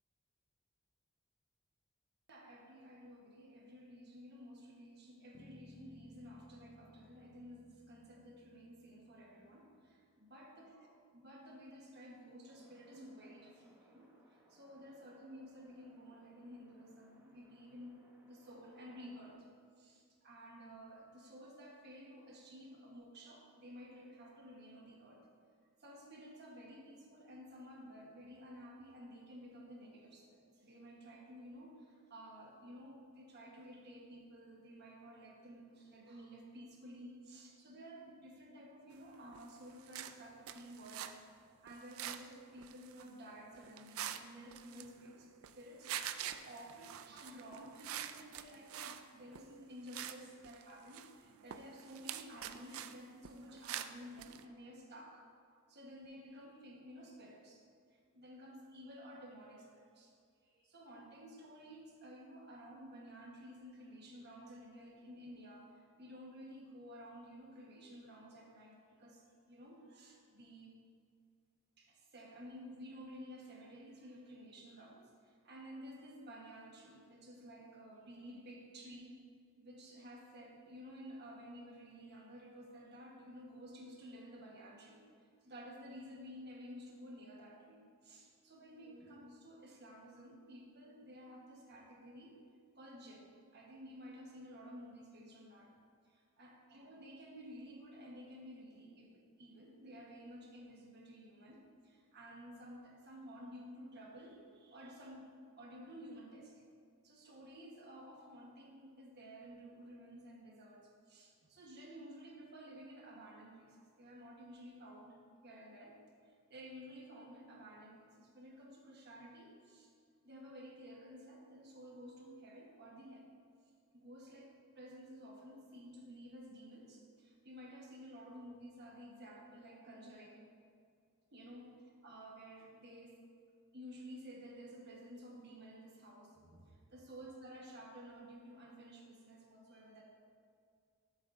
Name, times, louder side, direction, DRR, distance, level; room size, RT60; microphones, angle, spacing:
voice 1, 2.3-9.9 10.2-17.9 18.2-19.5 19.8-25.2 25.8-41.2 41.6-45.3 45.5-46.0 46.3-55.2 55.7-57.6 58.1-60.1 60.4-70.7 71.8-79.2 79.6-85.0 85.4-92.4 92.7-95.7 96.4-105.3 105.6-106.7 107.0-115.2 115.4-116.0 116.2-119.9 120.2-123.3 123.9-130.5 131.3-131.7 132.0-133.2 133.7-140.0, equal, 50° right, -1 dB, 1.3 m, -53 dB
Bass guitar, 5.3-9.8, left 2 dB, 35° left, 0.6 m, -62 dB
sound 1, 12.5-19.3, right 1 dB, 10° right, 0.9 m, -68 dB
sound 2, 39.2-39.5 39.8-41.2 41.7-42.3 42.6-43.1 43.5-44.3 44.5-45.6 45.8-49.0 49.3-49.5 49.9-50.2 50.4-53.0 53.2-54.4, right 10 dB, 80° right, 0.4 m, -46 dB
12.0 x 6.9 x 2.6 m, 2.2 s
head